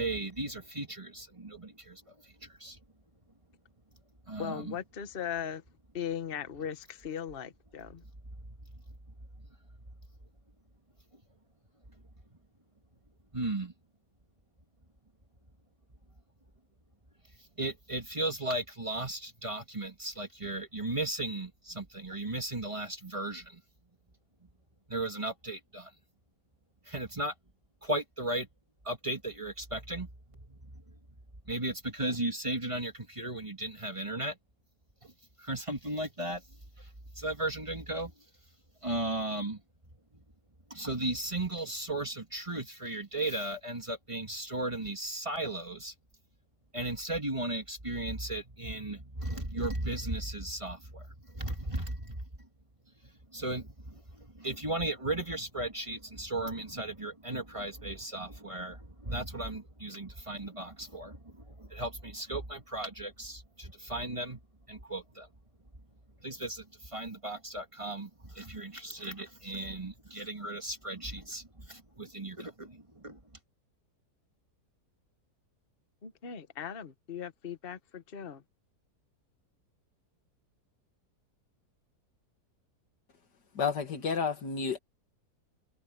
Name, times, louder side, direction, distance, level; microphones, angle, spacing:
voice 1, 0.0-2.0 2.4-2.8 4.3-4.8 13.3-13.7 17.6-23.6 24.9-25.9 26.9-27.3 27.8-28.5 28.8-30.7 31.5-34.4 35.4-36.4 37.2-38.1 38.8-39.6 40.7-45.9 46.7-51.0 51.3-52.2 53.3-64.4 64.7-65.3 66.2-73.2, right 2 dB, 20° right, 2.0 m, -36 dB
voice 2, 4.4-5.6 5.9-8.0 76.0-78.4, left 8 dB, 35° left, 1.3 m, -38 dB
voice 3, 83.5-84.8, left 5 dB, 90° left, 2.5 m, -31 dB
omnidirectional pair, 1.8 m